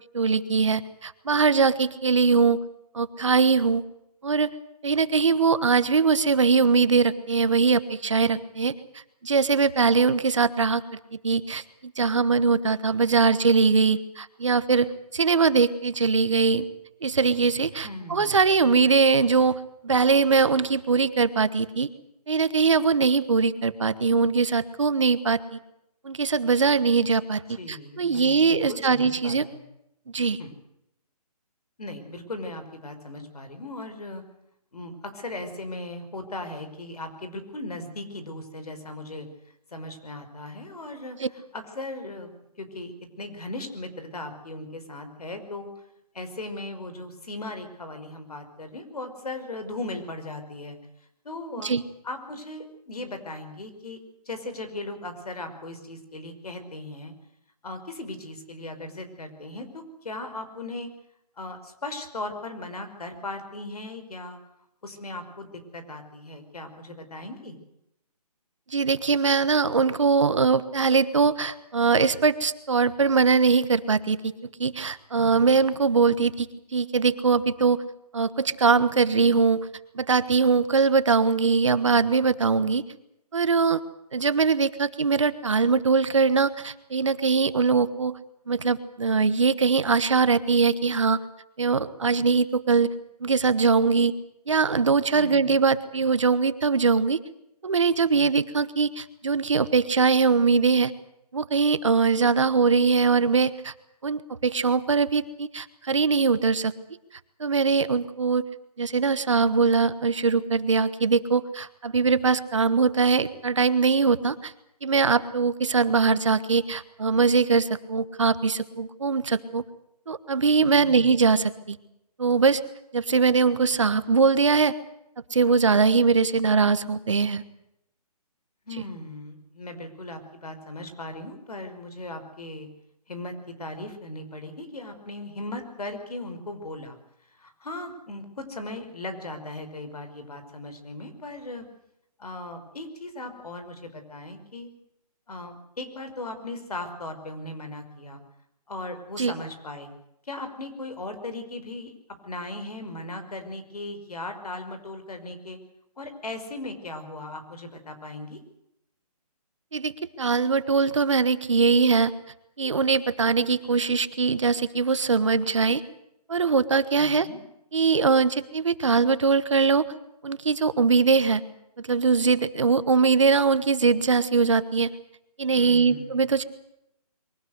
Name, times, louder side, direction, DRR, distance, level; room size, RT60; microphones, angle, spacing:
voice 1, 0.1-2.6 2.9-3.8 4.2-4.5 4.8-8.7 9.2-11.0 11.2-11.6 12.0-16.7 17.0-21.9 22.3-25.6 26.0-29.4 30.1-30.4 41.2-41.3 51.6-51.8 68.7-74.3 74.6-76.5 76.7-77.8 78.1-79.7 79.9-82.8 83.3-83.8 84.1-88.2 88.5-91.2 91.6-92.9 93.2-94.1 94.5-97.2 97.6-100.9 101.3-103.7 104.0-106.7 107.4-108.4 108.8-114.5 114.8-119.6 120.1-121.8 122.2-122.6 122.9-124.7 125.3-127.4 128.8-128.9 149.2-149.3 159.7-159.9 160.2-162.1 162.6-165.8 166.3-167.3 167.7-169.8 170.2-171.4 171.9-174.9 175.4-176.4, right 5 dB, 50° right, 13 dB, 1.3 m, -22 dB
voice 2, 17.8-18.4 27.5-29.7 30.4-30.5 31.8-34.2 34.7-39.3 39.7-42.3 42.6-45.7 46.1-50.8 51.2-51.7 52.0-54.0 54.3-57.1 57.6-60.9 61.4-64.4 64.8-67.6 95.1-95.8 120.7-121.2 128.7-132.7 133.1-137.0 137.3-141.7 142.2-144.7 145.3-148.2 148.7-149.9 150.3-151.9 152.2-155.6 156.0-158.4 167.0-167.4 175.5-176.2, left 2 dB, 70° left, 8 dB, 5.5 m, -37 dB
23.0 x 18.5 x 8.1 m, 0.81 s
hypercardioid pair, 180°, 20 cm